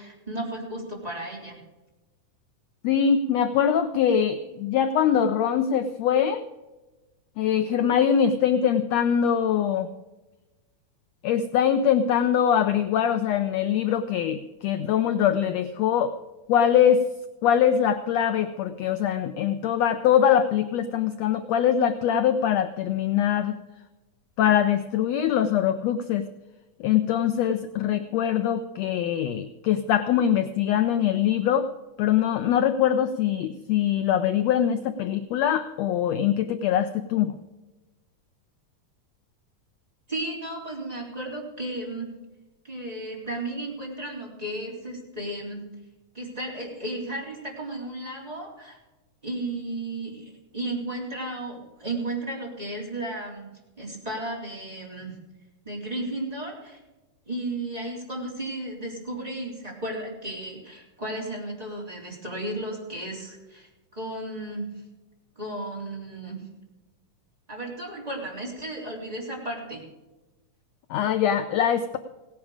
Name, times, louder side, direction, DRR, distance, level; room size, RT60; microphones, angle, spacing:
voice 1, 0.0-1.6 40.1-42.1 42.6-45.6 46.1-48.8 49.2-53.5 53.8-55.2 55.6-56.8 57.3-64.7 65.3-66.4 67.5-69.8, right 1 dB, 10° right, -3 dB, 3.6 m, -34 dB
voice 2, 2.8-6.4 7.4-9.9 11.2-16.1 16.5-17.0 17.4-23.5 24.4-26.3 26.8-31.7 32.0-37.4 70.9-72.0, left 9 dB, 75° left, 10 dB, 1.6 m, -23 dB
17.0 x 10.5 x 5.0 m, 1.1 s
omnidirectional pair, 3.6 m